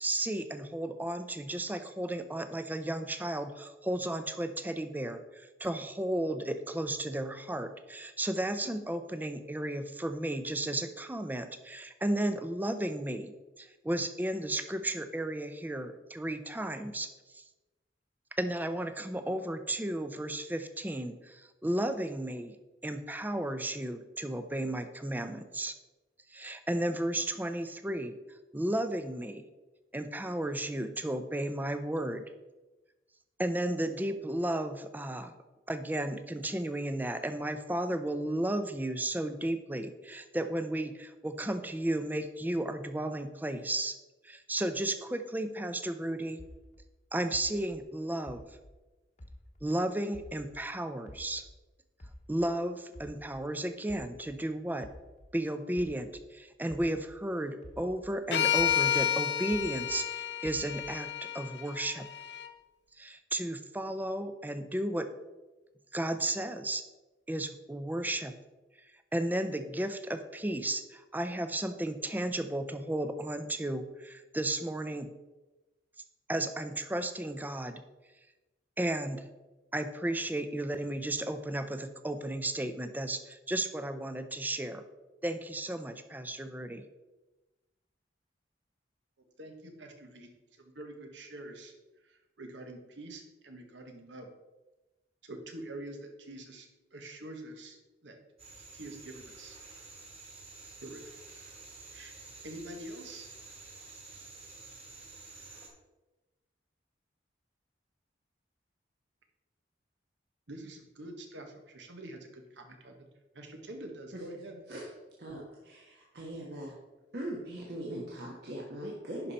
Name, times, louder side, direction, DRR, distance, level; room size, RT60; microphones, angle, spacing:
voice 1, 0.0-17.1 17.3-17.4 18.4-22.6 22.8-25.7 26.3-28.2 28.5-29.5 29.9-32.3 33.4-35.3 35.7-43.9 44.2-46.4 47.1-48.4 49.6-51.4 52.3-54.9 55.3-61.1 61.3-62.1 63.0-65.1 65.9-66.8 67.3-68.3 69.1-75.1 76.3-77.8 78.8-79.3 79.7-84.8 85.2-86.8, right 1 dB, 10° right, 9 dB, 0.5 m, -34 dB
sound 1, 46.4-49.8 50.1-52.6 52.9-57.3 57.6-60.1 60.4-61.1, left 1 dB, 40° left, 1.0 m, -51 dB
sound 2, 58.3-62.5, left 10 dB, 70° left, 0.8 m, -31 dB
voice 2, 89.2-90.3 90.6-91.7 92.0-94.3 95.2-98.2 98.7-99.6 100.8-101.0 101.3-101.4 101.9-103.3 110.5-113.0 113.3-114.6, right 1 dB, 85° right, 4 dB, 1.5 m, -46 dB
sound 3, 98.4-105.7, right 3 dB, 35° right, 2.0 m, -50 dB
voice 3, 115.2-116.7 117.1-119.3, right 1 dB, 60° right, -3 dB, 1.4 m, -40 dB
10.5 x 5.6 x 4.2 m, 1.1 s
head